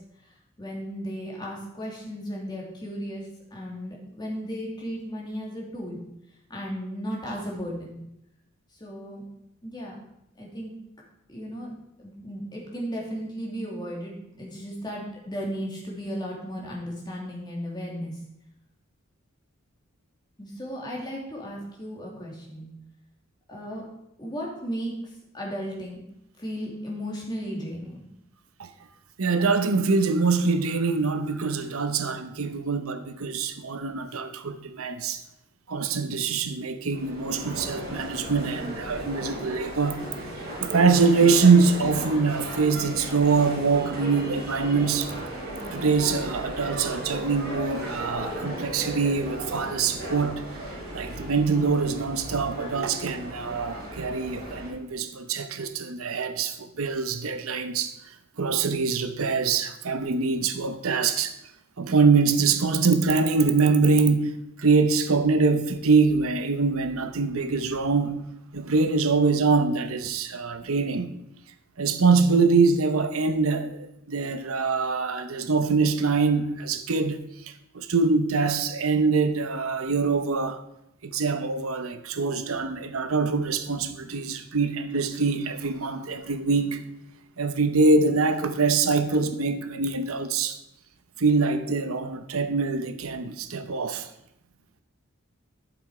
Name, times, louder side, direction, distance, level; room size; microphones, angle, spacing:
voice 1, 0.6-6.0 6.5-8.0 8.8-9.3 9.6-10.0 10.4-10.7 11.3-18.2 20.4-22.7 23.5-23.9 24.2-25.0 25.3-26.0 26.4-28.0, equal, 20° left, 2.8 m, -35 dB
voice 2, 29.2-35.2 35.7-40.0 40.6-45.1 45.7-50.4 50.9-57.9 58.4-61.3 61.8-68.2 68.5-71.1 71.8-77.2 77.7-80.6 81.0-86.8 87.4-90.6 91.2-94.1, right 4 dB, 90° right, 0.9 m, -24 dB
sound 1, 36.9-54.7, right 1 dB, 50° right, 3.5 m, -36 dB
11.5 x 6.9 x 4.9 m
head